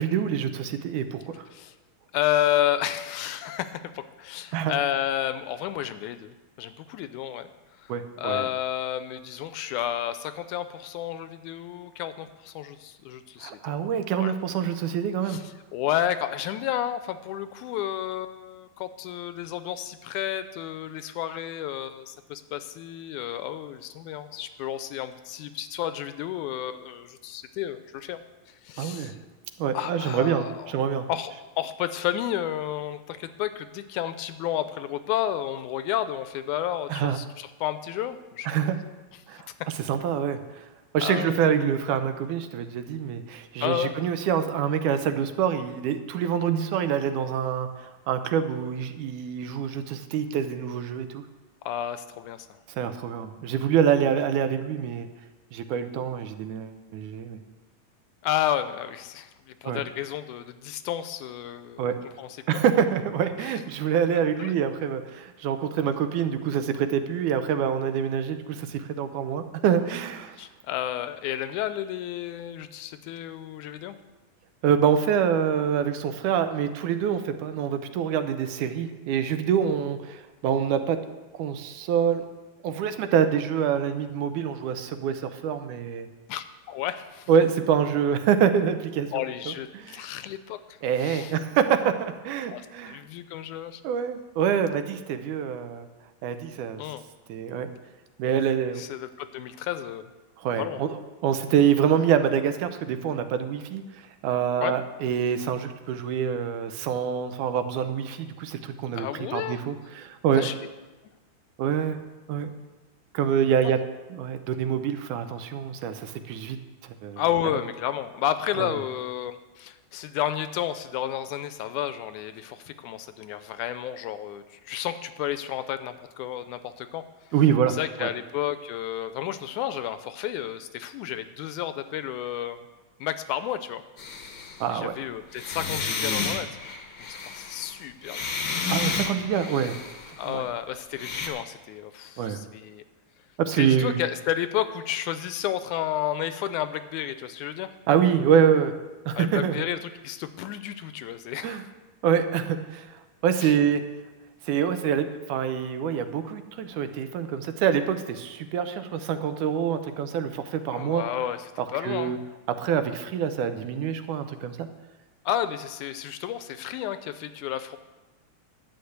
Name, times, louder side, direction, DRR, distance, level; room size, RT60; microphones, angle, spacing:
voice 1, 0.0-1.5 4.5-4.8 7.9-8.5 13.4-15.4 28.8-29.1 29.6-31.1 36.9-37.2 38.5-38.8 39.3-39.5 39.9-40.7 40.9-51.3 52.8-55.1 55.5-57.4 59.7-59.8 61.8-62.0 62.5-70.4 74.6-81.0 81.4-82.3 82.6-86.1 87.3-90.1 90.8-93.0 93.8-95.9 96.2-96.8 97.3-97.7 98.2-98.8 100.4-109.1 109.3-110.5 111.6-112.0 112.3-112.5 113.1-113.8 114.1-116.6 116.8-117.2 118.6-118.8 127.3-128.1 134.6-135.0 138.7-139.8 140.1-140.5 142.2-142.4 143.4-144.0 147.9-149.6 151.4-151.6 152.0-153.8 154.4-161.0 161.6-162.2 162.5-164.7, right 8 dB, 75° right, 9 dB, 2.1 m, -26 dB
voice 2, 2.1-6.3 6.6-7.5 7.8-13.9 14.2-14.3 15.3-15.4 15.7-28.2 28.6-29.2 29.7-30.7 31.1-38.5 38.8-38.9 41.0-41.4 43.6-43.9 51.7-52.5 58.2-59.3 59.6-61.8 62.2-62.3 64.4-64.5 70.4-74.0 86.3-87.3 89.1-91.3 92.5-93.8 96.8-97.0 98.8-100.0 100.6-100.9 104.6-104.7 108.9-109.6 110.4-110.5 117.2-127.0 127.8-132.6 133.0-133.8 134.7-136.5 137.1-138.3 139.1-139.3 140.2-142.8 143.6-147.7 149.1-149.8 150.0-151.7 153.4-153.5 160.7-161.4 161.7-162.1 165.3-167.8, left 12 dB, 80° left, 11 dB, 1.9 m, -31 dB
sound 1, 134.0-134.7 135.3-140.3 141.0-141.3, left 5 dB, 60° left, 1.2 m, -31 dB
11.5 x 6.6 x 7.9 m, 1.2 s
omnidirectional pair, 3.7 m